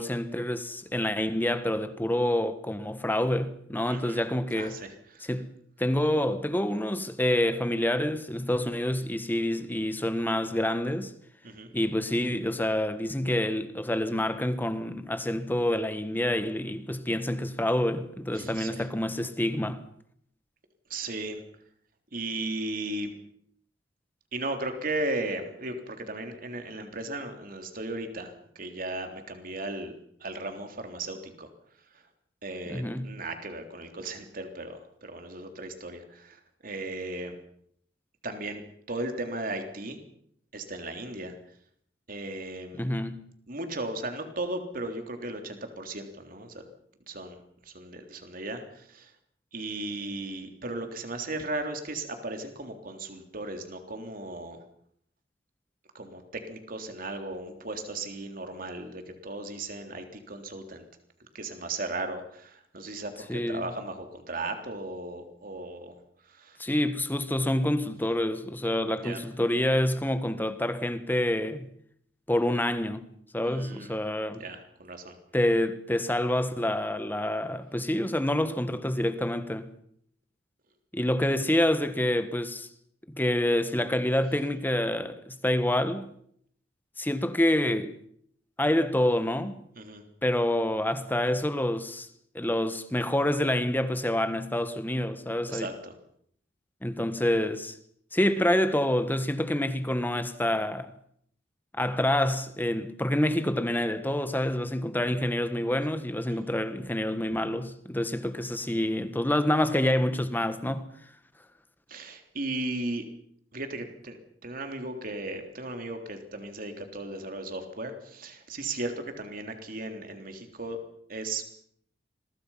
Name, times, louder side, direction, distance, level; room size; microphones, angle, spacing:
voice 1, 0.0-4.8 5.2-5.5 5.8-11.1 11.7-19.8 32.7-33.1 42.8-43.3 63.3-63.7 66.6-71.7 72.3-74.5 75.3-79.7 80.9-82.7 83.1-86.1 87.0-87.9 88.6-89.5 90.2-92.1 92.3-95.7 96.8-97.8 98.1-100.9 101.7-110.9, left 1 dB, 10° left, 1.4 m, -27 dB
voice 2, 3.9-4.2 4.5-5.3 11.4-11.7 18.4-18.9 20.9-21.4 22.1-23.1 24.3-29.9 30.2-31.5 31.9-32.0 32.4-37.4 38.2-40.0 40.5-41.4 42.1-43.0 43.5-46.6 47.1-49.1 49.5-54.6 55.9-60.8 61.3-66.0 66.3-66.6 69.0-69.2 73.4-73.9 74.4-75.2 89.8-90.0 95.5-95.9 106.3-106.4 111.9-113.0 113.5-114.2 114.4-120.8 121.1-121.4, right 2 dB, 50° right, 3.5 m, -36 dB
27.5 x 23.0 x 5.8 m
head